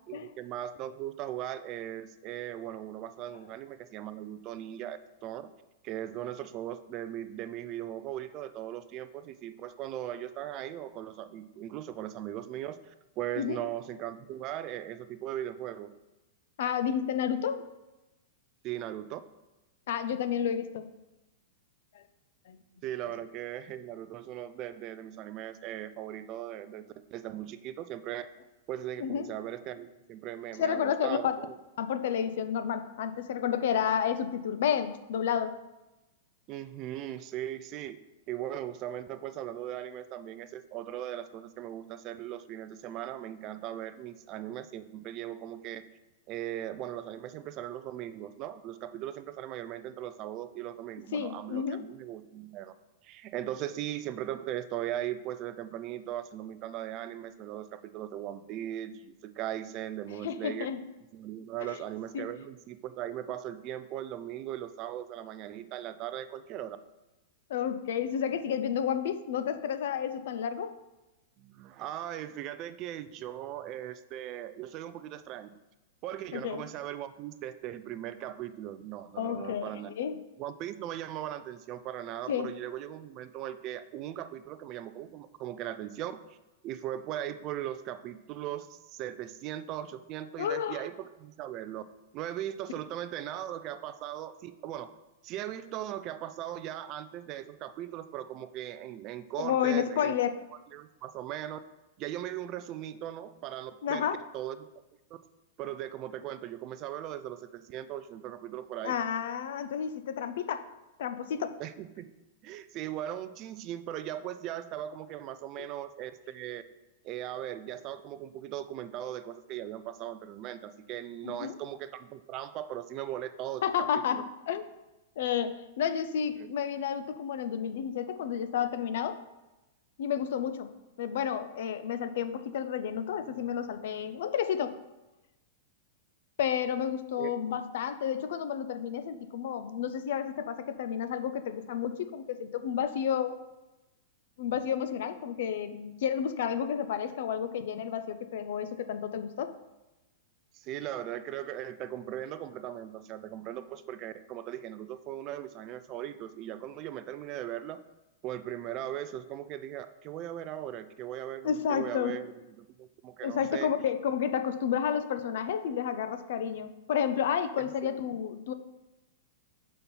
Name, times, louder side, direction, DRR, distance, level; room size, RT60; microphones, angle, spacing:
voice 1, 0.1-5.5 5.8-15.9 18.6-19.2 22.8-28.3 28.7-31.5 36.5-38.0 38.3-45.8 46.3-52.7 53.0-60.7 61.1-66.8 71.4-75.5 76.0-79.9 80.4-86.2 86.6-91.8 92.1-94.9 95.2-100.2 100.7-101.6 102.0-104.1 104.3-104.7 105.6-108.9 111.6-112.1 112.4-116.6 117.0-124.2 126.4-126.5 137.2-137.3 150.5-157.8 158.2-163.7 167.8-168.0, right 12 dB, 35° right, 12 dB, 0.3 m, -39 dB
voice 2, 16.6-17.6 19.9-20.9 21.9-22.0 22.5-22.6 29.0-29.3 30.6-31.3 31.8-35.5 51.1-51.9 60.2-60.8 62.1-62.3 67.5-70.7 76.3-76.6 79.2-80.2 82.3-82.5 90.4-90.8 99.4-100.4 103.8-104.2 108.8-110.6 111.0-111.6 115.6-115.7 121.2-121.6 123.6-124.7 125.2-129.2 130.0-130.7 131.0-134.8 136.4-143.4 144.4-149.5 161.4-162.2 163.2-168.5, left 8 dB, 70° left, 11 dB, 0.5 m, -31 dB
5.6 x 4.2 x 5.4 m, 1.0 s
hypercardioid pair, 145°, 0 cm